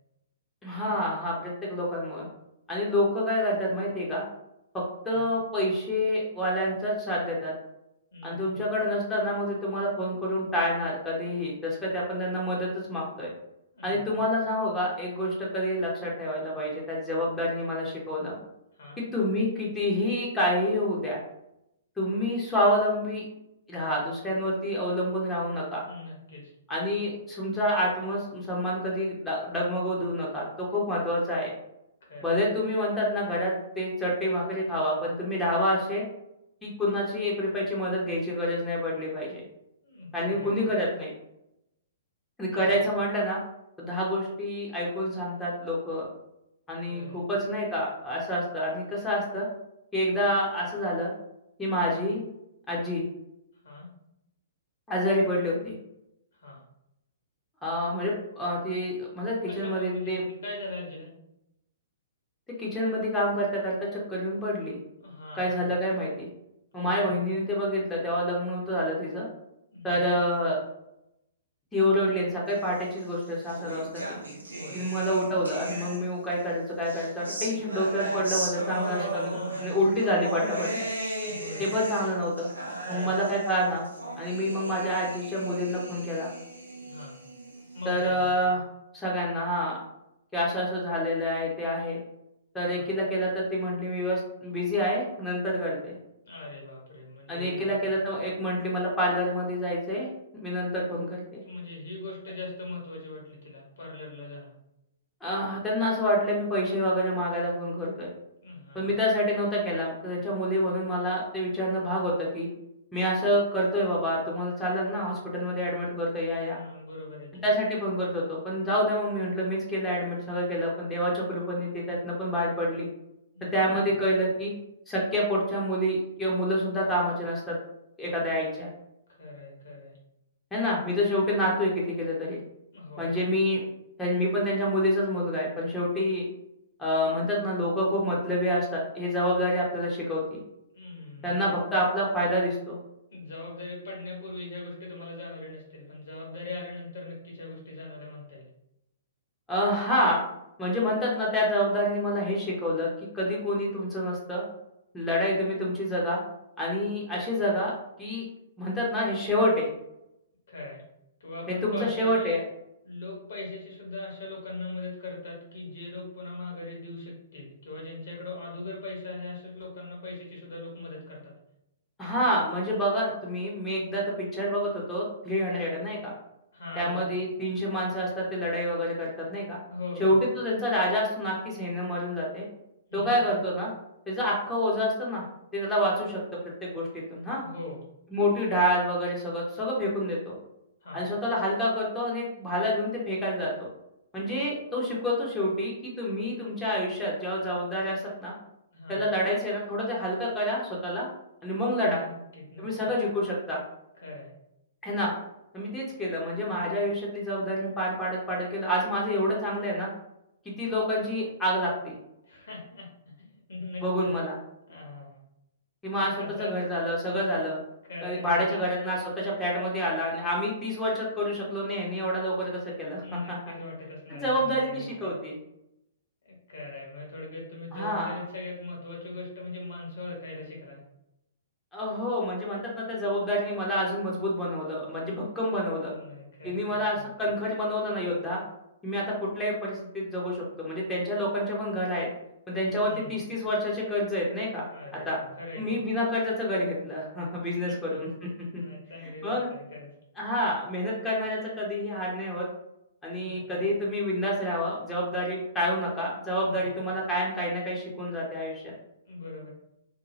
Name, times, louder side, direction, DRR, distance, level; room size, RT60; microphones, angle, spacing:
voice 1, 0.6-2.3 2.7-4.2 4.7-7.5 8.2-13.3 13.8-18.4 19.0-21.2 22.0-23.2 23.7-25.8 26.7-31.5 32.2-36.0 36.6-39.4 40.1-41.1 42.4-43.4 43.8-46.1 46.7-49.5 49.9-51.1 51.6-52.2 52.7-53.1 54.9-55.7 57.6-60.2 62.6-64.8 65.3-66.3 66.7-69.3 69.8-70.6 71.7-74.2 74.7-80.9 81.6-82.5 82.9-83.9 84.2-86.3 87.8-88.6 88.9-89.8 90.3-92.0 92.5-96.0 97.3-100.1 100.4-101.4 105.2-108.1 108.7-112.5 112.9-116.6 117.4-122.9 123.5-124.5 124.9-127.6 128.0-128.7 130.5-132.4 133.0-133.6 134.0-136.2 136.8-140.4 141.2-142.8 149.5-150.2 150.6-154.4 154.9-156.2 156.6-157.7 158.0-158.3 158.6-159.7 161.5-162.4 172.0-176.1 176.8-179.6 180.0-182.5 182.9-183.7 184.1-185.3 185.5-186.2 186.6-187.4 188.1-190.3 190.9-193.7 194.1-198.3 198.9-201.1 201.4-202.0 202.6-203.6 204.8-205.2 205.5-209.9 210.5-212.0 213.8-214.4 215.8-217.6 218.0-223.5 224.2-225.3 227.7-228.2 231.7-235.9 236.4-238.4 238.8-242.1 242.5-244.6 244.9-245.2 245.6-248.6 249.2-249.5 250.2-252.5 253.0-258.7, equal, 10° left, -5 dB, 0.7 m, -28 dB
voice 2, 8.1-8.6 13.7-14.2 18.7-19.0 25.9-26.5 32.0-32.4 39.8-40.5 42.5-42.8 46.8-47.2 53.6-53.9 56.3-56.6 59.5-61.1 65.0-65.6 66.7-67.1 69.7-70.1 74.5-74.8 78.6-79.7 81.2-81.7 82.8-83.1 86.8-87.2 87.7-88.4 92.7-92.9 96.2-97.7 101.4-104.5 108.4-108.9 116.5-117.4 123.3-124.0 129.2-129.9 132.7-133.2 140.7-141.5 143.1-148.5 160.5-160.8 161.2-162.3 162.8-171.3 176.5-177.0 179.7-180.2 182.9-183.1 187.4-187.8 190.8-191.0 198.7-199.0 201.8-202.9 204.0-204.3 212.3-214.1 214.7-215.2 215.9-216.5 217.1-217.2 217.9-218.6 223.0-225.1 226.2-230.8 235.8-237.3 242.8-243.2 244.7-245.8 247.7-248.0 248.5-249.9 253.2-253.4 256.4-256.8 259.0-259.5, left 3 dB, 60° left, -2 dB, 1.0 m, -40 dB
sound 1, 72.9-76.3 76.8-88.3, right 2 dB, 75° right, 0.7 m, -36 dB
2.7 x 2.2 x 3.0 m, 0.83 s
figure-of-eight pair, 115°, 0 cm